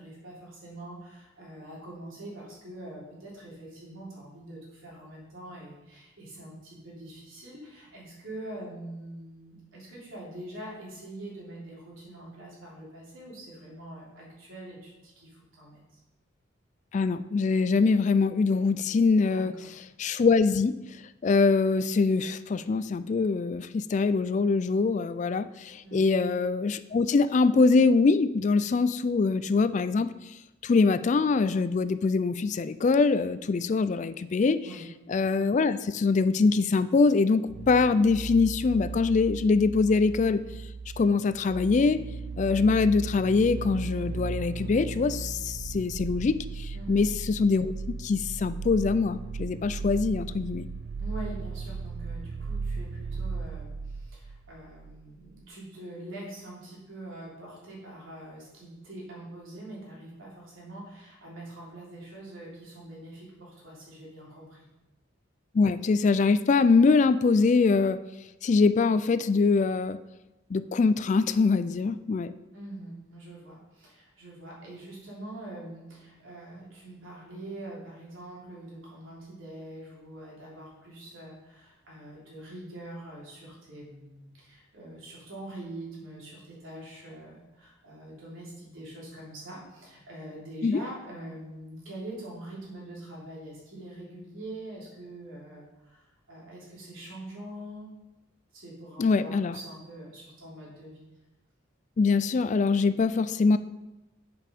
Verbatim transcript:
J'arrive pas forcément, heu, à commencer parce que, heu, peut-être effectivement tu as envie de tout faire en même temps et et c'est un petit peu difficile. Est-ce que, hem, est-ce que tu as déjà essayé de mettre des routines en place par le passé ou c'est vraiment, heu, actuel et tu te dis qu'il faut que tu en mettes? Ah non, j'ai jamais vraiment eu de routine, heu, OK. choisie. Heu, c'est franchement, c'est un peu, heu, freestyle au jour le jour, heu, voilà et OK. heu, ch routine imposée, oui, dans le sens où, heu, tu vois, par exemple, tous les matins, heu, je dois déposer mon fils à l'école, heu, tous les soirs, je dois le récupérer. Oui. Heu, voilà, ce ce sont des routines qui s'imposent et donc par définition, bah, quand je l'ai je l'ai déposé à l'école, je commence à travailler, heu, je m'arrête de travailler quand je dois aller le récupérer, tu vois? C'est c'est logique mais Mmh. ce sont des routines qui s'imposent à moi. Je les ai pas «choisies» entre guillemets. Oui, bien sûr, donc heu, du coup, tu es plutôt, heu, hem, tu te laisses un petit peu, heu, porter par, heu, ce qui t'est imposé, mais tu arrives pas forcément à mettre en place des choses, heu, qui sont bénéfiques pour toi, si j'ai bien compris? Ouais, c'est ça, j'arrive pas à me l'imposer, heu, si j'ai pas en fait de, heu, de contraintes, on va dire, ouais. Mmh mh. Je vois, je vois et justement, hem, heu, tu me parlais, heu, par exemple, de prendre un petit déj ou heu, d'avoir plus, heu heu, de rigueur, heu, sur tes, mmh, heu, sur ton rythme, sur tes tâches, heu heu, domestiques, des choses comme ça. Heu, Mmh mh. déjà, hem, quel est ton rythme de travail? Est-ce qu'il est régulier? Est-ce que, heu heu, est-ce que c'est changeant? C'est pour en Ouais, savoir alors plus un peu, heu, sur ton mode de vie. bien sûr, alors j'ai pas forcément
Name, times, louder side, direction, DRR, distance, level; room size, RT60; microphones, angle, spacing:
voice 1, 0.0-16.0 19.3-19.7 25.8-26.1 34.6-34.9 46.7-47.0 51.0-64.7 72.5-97.9 98.5-101.0, right 1 dB, 90° right, -5 dB, 3.4 m, -44 dB
voice 2, 16.9-19.5 20.0-20.7 21.2-30.1 30.6-34.6 35.1-40.4 41.0-42.0 42.4-47.7 48.0-50.7 65.5-68.0 68.4-70.0 70.5-72.3 90.6-90.8 99.0-99.6 102.0-103.6, left 4 dB, 35° left, 13 dB, 0.3 m, -23 dB
sound 1, 37.5-55.0 55.3-55.4, right 4 dB, 60° right, 0.4 m, -36 dB
8.3 x 5.3 x 5.2 m, 1.0 s
head